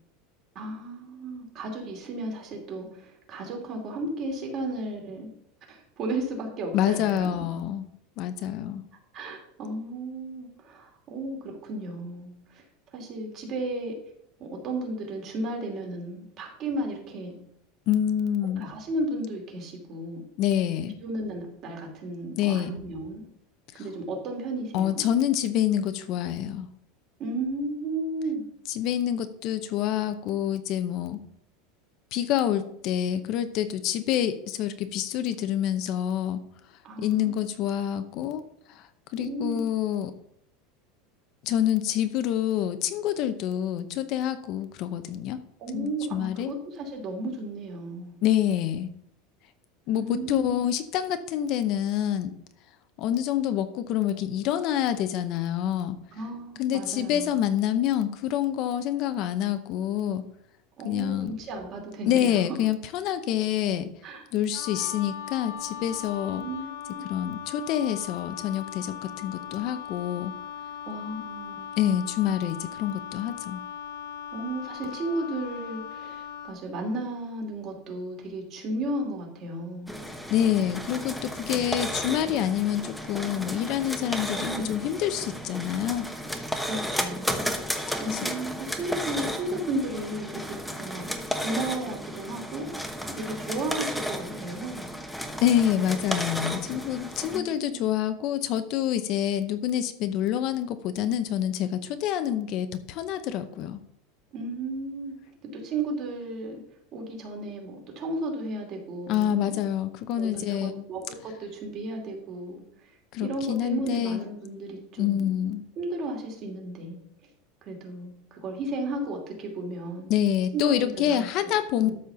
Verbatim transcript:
아 가족이 있으면 사실 또 가족하고 함께 시간을 보낼 수밖에 없잖아요. 맞아요. 맞아요. 어. 어 그렇군요. 사실 집에 어 어떤 분들은 주말 되면은 밖에만 이렇게 뭔가 음. 하시는 분도 계시고 비 네. 오는 날 날 같은 거 네. 아니면 근데 좀 어떤 어 편이세요? 저는 집에 있는 거 좋아해요. 음. 집에 있는 것도 좋아하고 이제 뭐 비가 올 때 그럴 때도 집에서 이렇게 빗소리 들으면서 있는 거 아. 좋아하고 음. 그리고 저는 집으로 친구들도 초대하고 그러거든요, 등 어 아 주말에. 그것도 사실 너무 좋네요. 네. 뭐 음. 보통 식당 같은 데는 어느 정도 먹고 그러면 이렇게 일어나야 되잖아요. 아 근데 집에서 맞아요. 만나면 그런 거 생각 안 하고 어 그냥 눈치 안 봐도 되네요. 네 그냥 편하게 놀 수 있으니까 집에서 이제 음. 그런 초대해서 저녁 대접 같은 것도 하고 와. 예 주말에 이제 그런 것도 하죠. 어 사실 친구들 맞아요. 만나는 것도 되게 중요한 것 같아요. 네. 그리고 또 그게 주말이 아니면 쪼끔 뭐 일하는 사람들이 좀 힘들 수 있잖아요. 그러니까요. 그래서 음 친구분 친구분들이 사실 다 반가워하기도 하고 되게 좋아하실 것 같아요. 네 맞아요. 친구 친구들도 좋아하고 저도 이제 누구네 집에 놀러 가는 것보다는 저는 제가 초대하는 게 더 편하더라고요. 음. 근데 또 친구들 오기 전에 뭐 또 청소도 해야 아 되고 맞아요. 뭐 그거는 이제 이것저것 먹을 것도 준비해야 되고 이런 것 그렇긴 때문에 한데 많은 분들이 좀 음 힘들어하실 수 있는데 그래도 그걸 희생하고 어떻게 보면 네 또 친구분들 이렇게 만나서 하다 보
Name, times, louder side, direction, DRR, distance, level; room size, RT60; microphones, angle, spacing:
voice 1, 0.5-5.3 5.7-7.4 9.1-12.6 12.9-13.9 14.4-17.3 18.6-20.2 21.0-23.2 23.8-25.0 27.2-28.5 36.8-37.4 39.2-39.6 45.6-48.2 49.9-50.6 56.1-57.4 60.8-62.6 64.0-64.2 66.4-67.1 70.8-71.7 74.3-79.9 81.6-81.7 84.3-84.8 86.6-87.4 88.0-94.9 97.3-97.9 104.3-105.2 105.4-106.6 106.9-109.6 110.2-112.9 113.2-115.5 115.8-117.0 117.6-120.1 120.5-121.3 121.8-121.9, right 2 dB, 35° right, 1 dB, 2.7 m, -34 dB
voice 2, 6.7-7.8 8.2-8.8 17.9-18.7 20.4-21.0 22.4-22.7 24.7-26.7 28.7-31.2 32.1-36.4 37.0-38.4 38.7-38.8 39.1-40.1 41.4-45.4 45.7-46.5 48.2-48.9 49.9-52.3 53.0-56.0 56.6-60.2 60.8-61.3 62.1-63.9 64.3-66.4 67.1-70.3 71.8-73.6 80.3-84.4 84.7-86.1 88.1-88.2 95.4-103.8 109.1-110.8 113.1-114.2 115.0-115.6 120.1-121.9, left 10 dB, 45° left, 10 dB, 0.7 m, -27 dB
Wind instrument woodwind instrument, 64.5-76.6, left 8 dB, 65° left, 1.5 m, -39 dB
sound 1, 79.9-97.4, equal, ahead, 0.9 m, -33 dB
12.5 x 4.3 x 6.8 m, 0.72 s
supercardioid pair, 160°, 0 cm